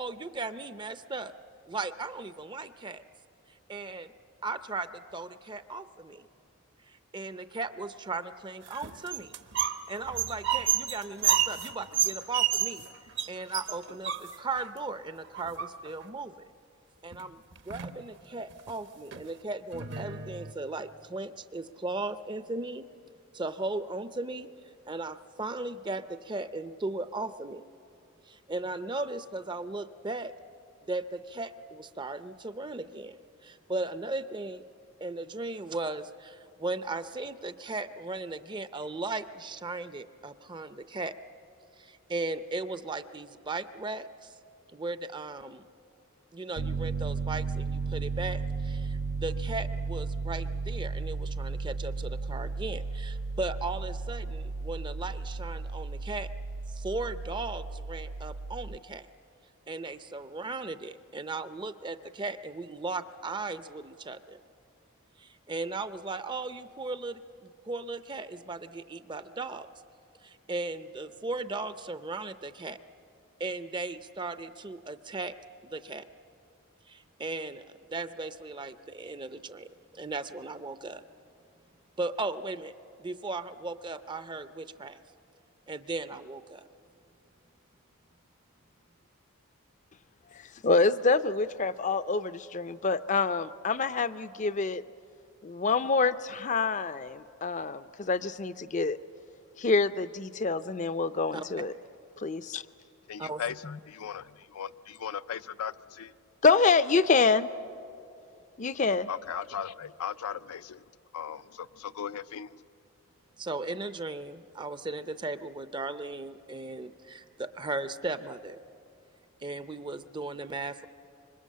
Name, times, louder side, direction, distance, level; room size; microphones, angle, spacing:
voice 1, 0.0-1.3 1.7-3.0 3.5-4.1 4.4-6.3 6.9-16.3 17.0-22.9 23.3-24.5 24.9-27.6 28.2-30.3 30.8-34.6 35.0-41.1 41.8-44.4 44.7-45.6 46.3-56.3 56.7-59.1 59.7-64.4 65.2-69.7 70.2-72.8 73.4-75.3 75.6-76.0 76.9-79.7 79.9-81.0 82.0-82.7 83.0-85.0 85.7-86.6 101.3-101.4 103.2-103.4 113.4-118.6 119.4-120.9, right 3 dB, 20° right, 0.5 m, -37 dB
sound 1, 8.7-9.8 10.1-12.9 13.2-13.3 13.5-14.7 15.3-16.0 17.1-17.2 17.5-18.0 18.5-18.7 19.1-19.2 19.7-20.5, right 11 dB, 55° right, 0.9 m, -30 dB
Piano, 46.6-58.8, right 3 dB, 85° right, 0.6 m, -34 dB
voice 2, 90.3-94.8 95.4-99.0 99.6-101.7 102.2-102.6 103.6-103.8 106.4-107.5 108.6-109.1, left 4 dB, 35° left, 0.5 m, -26 dB
voice 3, 103.1-106.1 109.1-110.8 111.1-112.6, left 8 dB, 85° left, 0.5 m, -37 dB
26.0 x 24.5 x 7.4 m
head